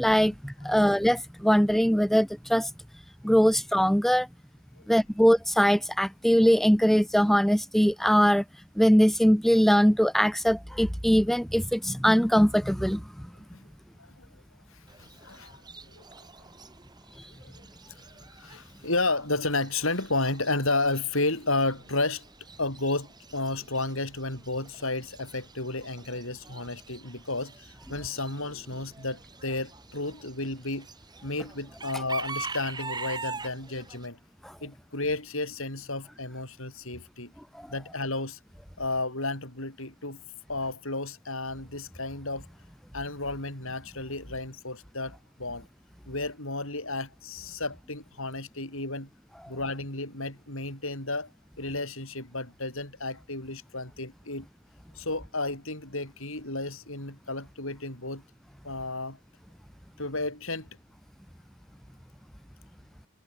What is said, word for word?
like uh, left wondering whether the trust grows stronger when both sides actively encourage the honesty or when they simply learn to accept it even if it's uncomfortable. Yeah, that's an excellent point, and the, I feel uh, trust uh, goes uh, strongest when both sides effectively encourages honesty. Because when someone knows that their truth will be met with uh, understanding rather than judgment, it creates a sense of emotional safety that allows uh, vulnerability to f- uh, flows, and this kind of environment naturally reinforces that bond where morally accepting honesty even grudgingly might maintain the relationship but doesn't actively strengthen it. So I think the key lies in cultivating both uh, patient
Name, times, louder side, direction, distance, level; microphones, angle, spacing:
voice 1, 0.0-2.7 3.2-4.3 4.9-8.4 8.8-13.0 17.2-17.3 37.5-37.7, equal, ahead, 0.7 m, -22 dB
voice 2, 14.7-16.0 17.4-18.1 18.4-22.3 22.6-30.9 31.2-34.2 34.6-37.3 37.7-38.4 38.8-40.2 40.5-42.5 42.9-45.7 46.1-49.1 49.5-51.3 51.6-54.5 54.9-58.2 58.6-59.2 60.0-60.7, left 2 dB, 65° left, 7.5 m, -32 dB
Chicken rooster / Bird, 14.9-34.1, right 4 dB, 20° right, 3.0 m, -44 dB
head